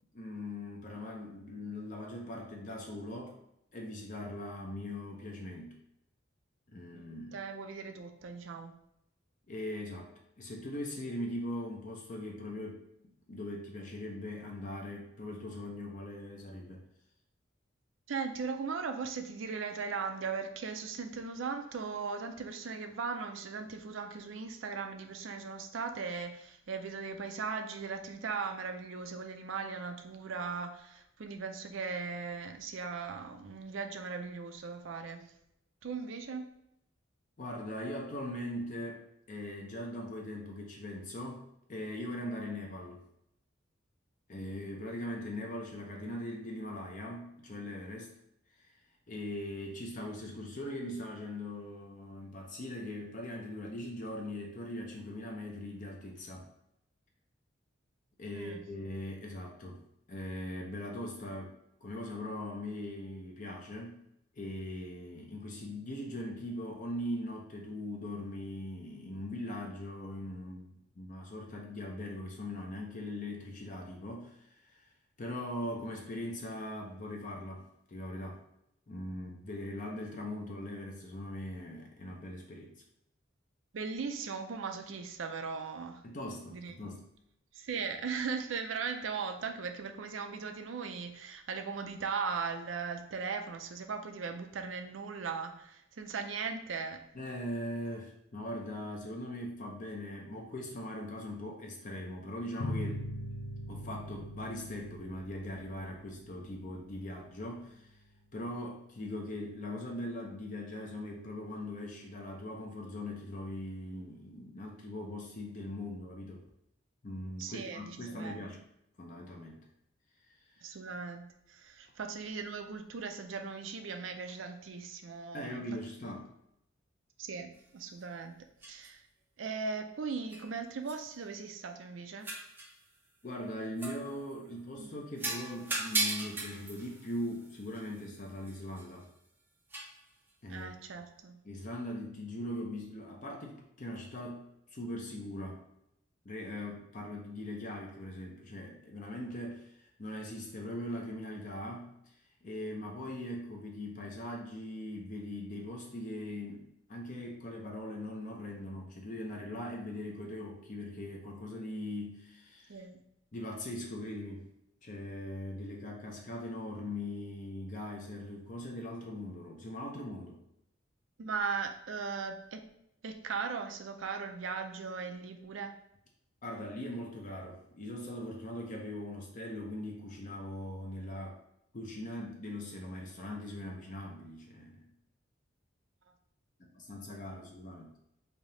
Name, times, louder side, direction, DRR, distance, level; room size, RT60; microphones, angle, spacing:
voice 1, 0.1-3.3 3.7-5.8 6.7-7.4 9.5-10.1 10.4-16.8 37.4-41.4 41.7-43.0 44.3-48.1 48.6-48.7 49.1-56.5 58.2-59.8 60.1-61.5 61.8-64.0 64.3-74.9 75.2-78.4 78.9-82.7 86.0-87.0 97.1-103.0 103.7-107.9 108.3-116.4 117.0-118.6 119.0-119.6 120.5-120.8 125.3-126.2 133.2-139.1 140.4-140.7 141.4-144.5 144.7-145.6 146.3-152.1 152.4-162.8 163.3-164.5 164.8-170.4 176.4-181.4 181.7-184.8 186.7-187.9, left 1 dB, 40° left, 0 dB, 0.5 m, -41 dB
voice 2, 6.9-8.7 18.1-35.2 35.8-36.4 58.3-58.6 83.7-86.0 86.5-86.9 87.5-97.0 117.4-118.5 120.6-125.6 126.0-126.1 127.2-128.4 128.7-129.0 129.4-132.3 134.8-135.0 140.5-141.4 162.7-163.0 171.2-172.6 173.0-175.7, right 5 dB, 80° right, 6 dB, 0.5 m, -38 dB
sound 1, 102.6-107.7, left 1 dB, 85° left, 0.6 m, -42 dB
sound 2, 127.6-127.7 128.6-128.9 130.3-130.5 130.9-131.0 132.2-132.8 133.8-134.5 135.2-139.0 139.7-140.0, right 2 dB, 10° right, 0.4 m, -38 dB
3.4 x 2.7 x 3.9 m, 0.78 s
head